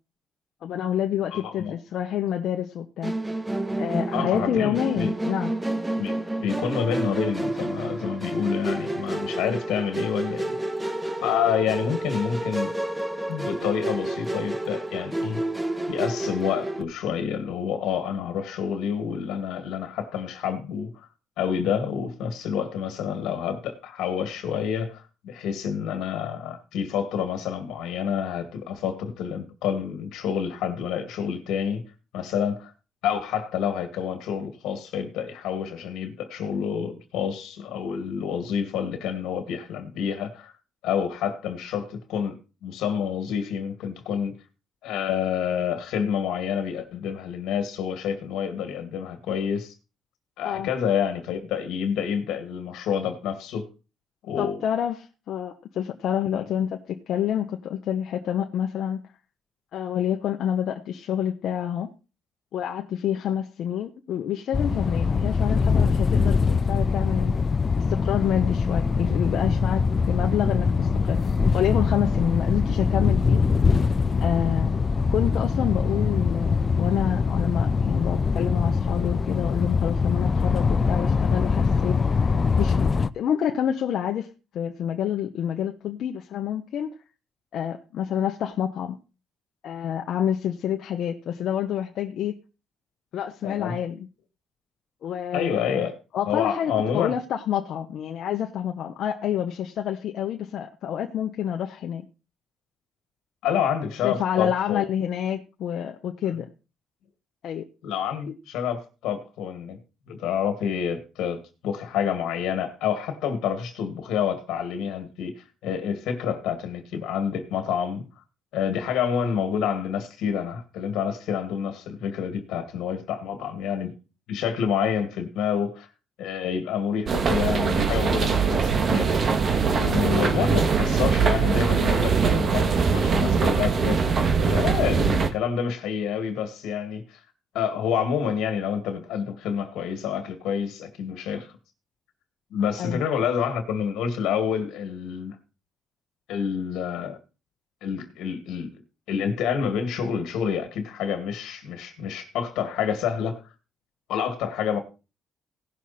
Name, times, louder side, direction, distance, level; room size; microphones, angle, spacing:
voice 1, 0.6-3.1 3.8-5.5 50.4-50.7 54.4-55.0 55.3-59.0 59.7-61.9 62.5-67.3 67.8-71.2 71.5-73.4 74.2-74.7 75.1-82.9 83.1-86.9 87.5-89.0 89.6-92.3 93.1-94.0 95.0-95.9 96.1-102.0 104.0-106.4 107.4-107.6 108.3-108.4 142.8-143.0, left 9 dB, 70° left, 1.0 m, -28 dB
voice 2, 1.3-1.7 4.1-5.1 6.0-6.2 6.4-10.6 11.2-12.7 13.3-15.4 15.9-21.1 21.4-31.8 32.1-32.7 33.0-40.5 40.8-44.3 44.8-49.7 50.4-53.6 54.2-54.6 56.3-56.4 93.4-93.7 95.3-96.0 96.3-97.1 103.4-104.8 107.8-109.8 110.1-118.1 118.5-123.9 124.3-125.9 126.2-129.1 129.7-137.2 137.5-141.5 142.5-145.4 146.3-147.2 147.8-148.7 149.1-153.4 154.1-154.8, left 7 dB, 90° left, 2.2 m, -28 dB
Musical instrument, 3.0-16.8, right 1 dB, 15° right, 1.5 m, -29 dB
sound 1, 64.5-83.1, left 5 dB, 40° left, 0.6 m, -23 dB
sound 2, 127.1-135.3, right 5 dB, 50° right, 1.9 m, -22 dB
17.5 x 6.3 x 4.3 m
cardioid pair, 90°, 0 cm